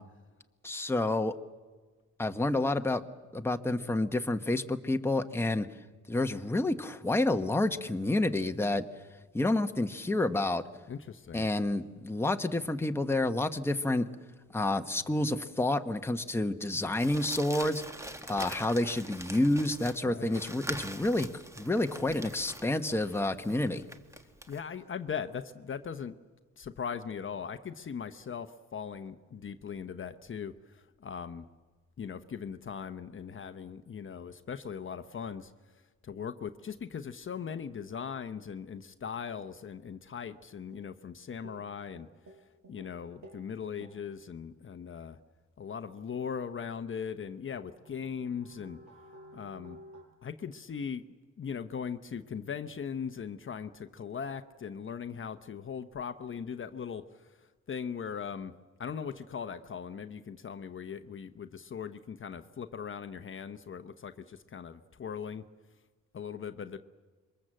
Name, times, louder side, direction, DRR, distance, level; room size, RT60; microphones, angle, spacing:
voice 1, 0.6-1.3 2.2-3.0 3.3-5.7 6.1-8.8 9.3-10.6 11.3-14.0 14.5-17.8 18.2-21.3 21.6-23.8, left 2 dB, 10° left, 6 dB, 1.1 m, -29 dB
voice 2, 10.9-11.5 20.0-20.4 24.5-26.2 26.6-31.5 32.0-35.5 36.0-42.1 42.7-45.2 45.6-48.8 49.3-49.8 50.2-51.0 51.4-65.5 66.1-66.8, left 7 dB, 40° left, 9 dB, 0.9 m, -39 dB
Crumpling crinkling, 17.0-24.6, right 1 dB, 10° right, 1.4 m, -44 dB
sound 1, 40.7-41.2 41.4-43.5 43.8-44.1 47.1-47.2 47.5-50.0, right 1 dB, 65° right, 6.3 m, -53 dB
26.5 x 23.0 x 7.7 m, 1.4 s
cardioid pair, 115°, 31 cm